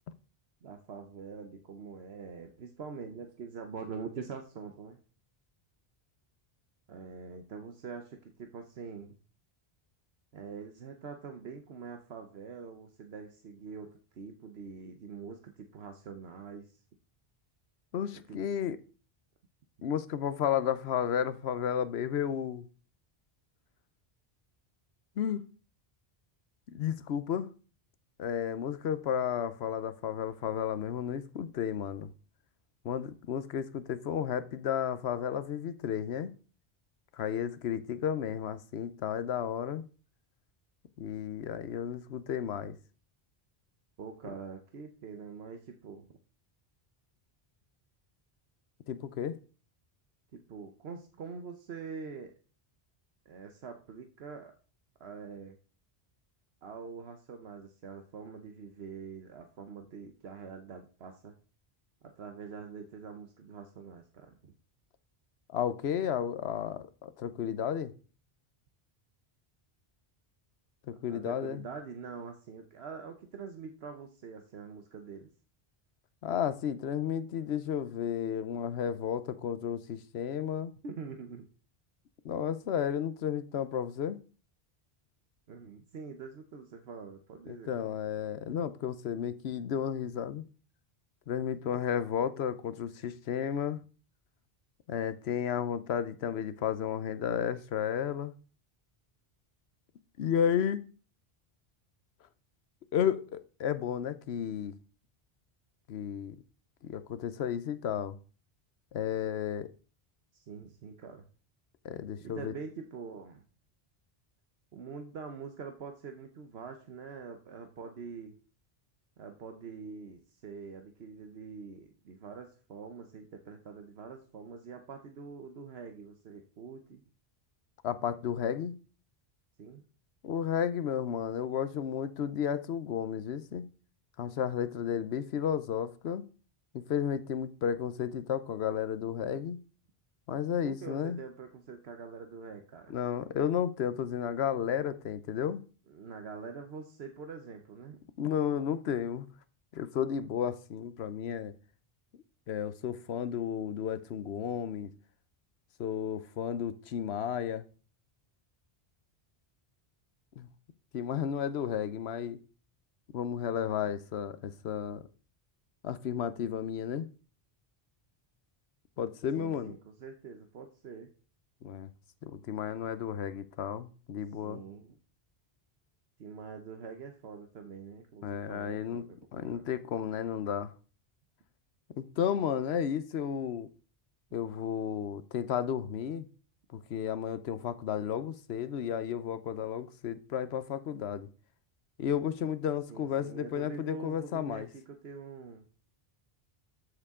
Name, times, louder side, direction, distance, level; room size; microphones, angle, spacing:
voice 1, 0.6-5.0 6.9-9.2 10.3-16.8 18.1-18.4 44.0-46.1 50.3-52.3 53.3-54.5 55.0-55.6 56.6-61.3 62.0-64.5 71.1-75.3 80.8-81.5 85.5-87.7 110.3-111.3 112.2-113.4 114.7-118.4 119.2-127.0 129.6-129.8 140.6-142.9 145.9-148.0 169.3-171.1 174.4-175.0 176.2-179.7 192.9-195.7, right 5 dB, 80° right, 1.2 m, -45 dB
voice 2, 17.9-18.8 19.8-22.7 25.2-25.4 26.7-27.5 28.2-32.1 32.8-36.3 37.1-39.8 41.0-42.8 48.9-49.4 65.5-67.9 70.9-71.6 76.2-80.7 82.2-84.2 87.5-90.4 91.3-93.8 94.9-98.3 100.2-100.8 102.9-104.7 105.9-106.3 106.8-108.2 108.9-109.7 111.8-112.5 127.8-128.8 130.2-133.7 134.2-136.2 136.7-139.6 140.3-141.2 142.9-145.6 148.2-149.3 149.7-151.5 152.5-154.9 155.8-157.7 160.4-160.5 160.9-162.4 163.1-165.0 165.8-167.1 169.0-169.7 171.6-171.9 172.2-174.6 178.2-179.0 179.3-180.7 182.0-183.7 184.3-186.3 186.7-191.3 192.0-194.7, left 9 dB, 85° left, 1.0 m, -33 dB
13.0 x 6.8 x 3.7 m
omnidirectional pair, 1.0 m